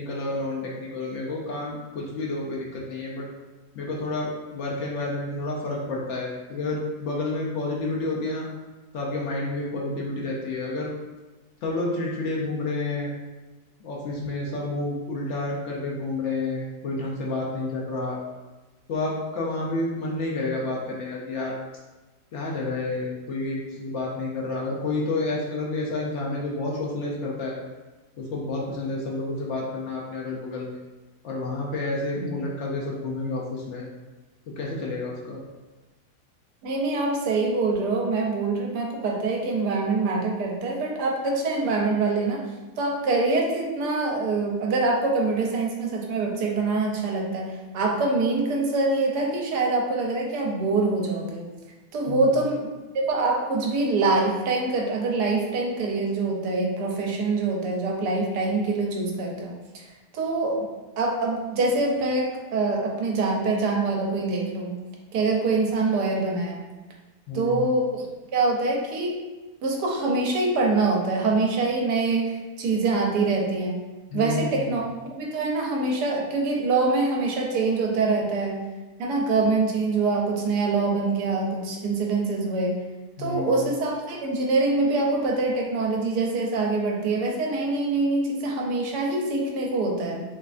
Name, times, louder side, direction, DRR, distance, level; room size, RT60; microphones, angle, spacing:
voice 1, 0.0-3.3 3.7-8.5 8.9-10.9 11.6-13.1 13.8-18.2 18.9-21.6 22.3-27.5 28.2-30.8 31.2-33.9 34.6-35.4 52.1-52.3 67.3-67.6 74.1-74.7 83.2-83.6, left 2 dB, 65° left, -3 dB, 0.7 m, -30 dB
voice 2, 36.6-42.5 42.8-51.5 51.9-52.7 52.9-59.8 60.1-60.7 61.0-64.7 65.1-66.6 67.3-68.1 68.3-69.2 69.6-73.7 74.1-74.8 75.2-78.7 79.0-82.8 83.2-90.2, right 3 dB, 75° right, 0 dB, 1.2 m, -24 dB
3.5 x 3.2 x 2.5 m, 1.2 s
omnidirectional pair, 1.8 m